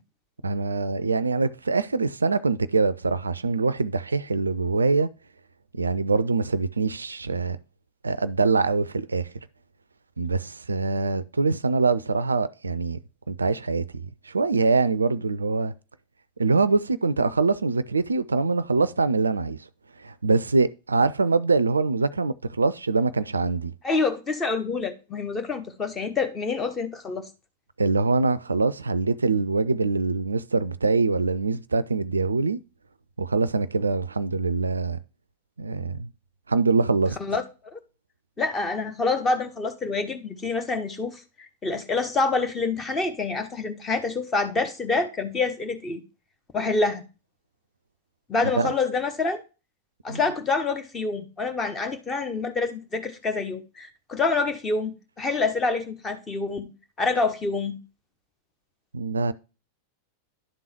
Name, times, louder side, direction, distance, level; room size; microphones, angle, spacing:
voice 1, 0.4-5.1 5.8-7.6 8.0-9.3 10.2-13.0 13.3-15.7 16.4-19.6 20.0-23.7 27.8-32.6 33.2-35.0 35.6-36.1 36.5-37.2 48.6-48.7 50.1-50.2 58.9-59.3, right 4 dB, 75° right, 0.3 m, -24 dB
voice 2, 23.8-27.3 37.2-37.4 37.7-37.8 38.4-41.2 41.6-46.0 46.5-47.0 48.3-49.4 50.0-56.7 57.0-57.8, left 3 dB, 20° left, 1.1 m, -27 dB
11.0 x 3.8 x 4.4 m
figure-of-eight pair, 90°, 0 cm